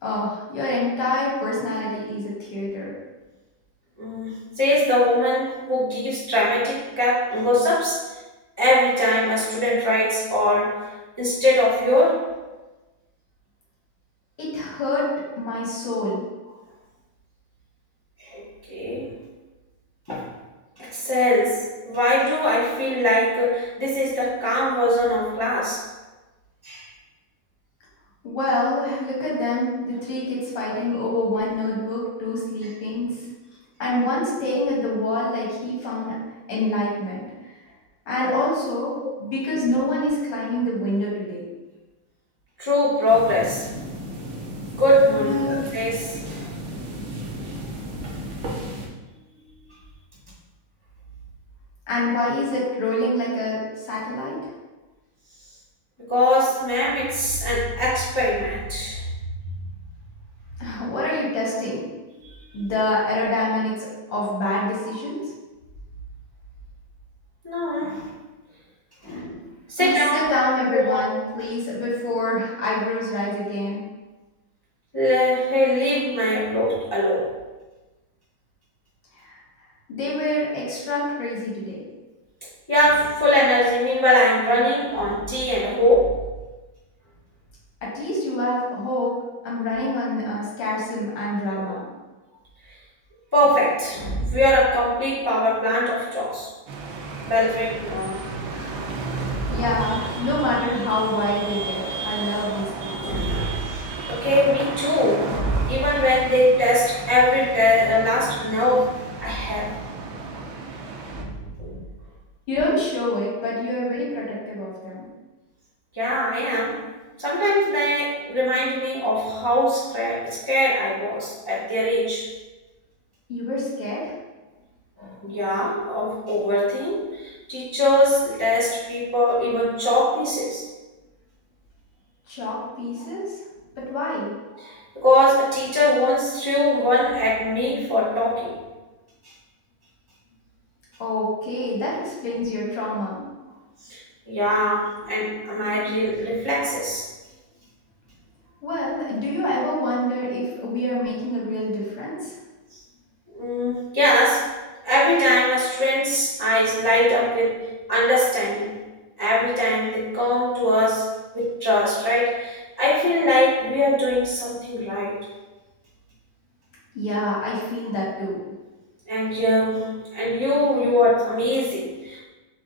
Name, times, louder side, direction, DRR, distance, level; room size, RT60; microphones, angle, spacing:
voice 1, 0.0-2.9 14.4-15.1 15.4-16.2 28.2-33.3 33.8-36.1 36.5-37.2 38.1-41.5 45.2-45.6 51.9-54.4 60.6-61.8 62.5-65.2 69.1-69.2 69.8-73.8 79.2-79.4 79.9-81.8 87.8-89.1 89.4-91.8 98.5-98.8 99.1-102.9 112.5-115.1 123.3-124.1 132.3-133.3 133.8-134.3 141.0-143.3 148.6-152.3 167.0-168.4, left 1 dB, 80° left, -5 dB, 2.3 m, -26 dB
voice 2, 4.0-8.1 8.6-12.3 18.2-19.2 20.1-20.3 20.8-25.9 26.6-26.9 38.3-38.4 38.8-38.9 42.6-43.7 44.8-46.5 56.0-59.0 67.4-68.1 69.0-70.3 70.7-71.4 74.9-77.3 82.7-86.2 91.6-91.8 93.3-96.5 97.2-98.3 99.2-99.7 103.0-103.7 104.0-109.7 111.0-111.3 111.6-111.8 115.9-116.9 117.2-122.3 125.0-130.6 134.6-138.6 143.9-144.0 144.3-147.1 153.3-154.6 154.8-157.6 157.9-158.7 159.2-165.2 169.1-172.3, left 1 dB, 30° left, -8 dB, 0.4 m, -22 dB
sound 1, 43.1-48.9, equal, 60° right, 0.8 m, -34 dB
sound 2, 96.7-111.2, right 4 dB, 75° right, 1.4 m, -33 dB
5.9 x 2.4 x 3.7 m, 1.1 s
omnidirectional pair, 2.3 m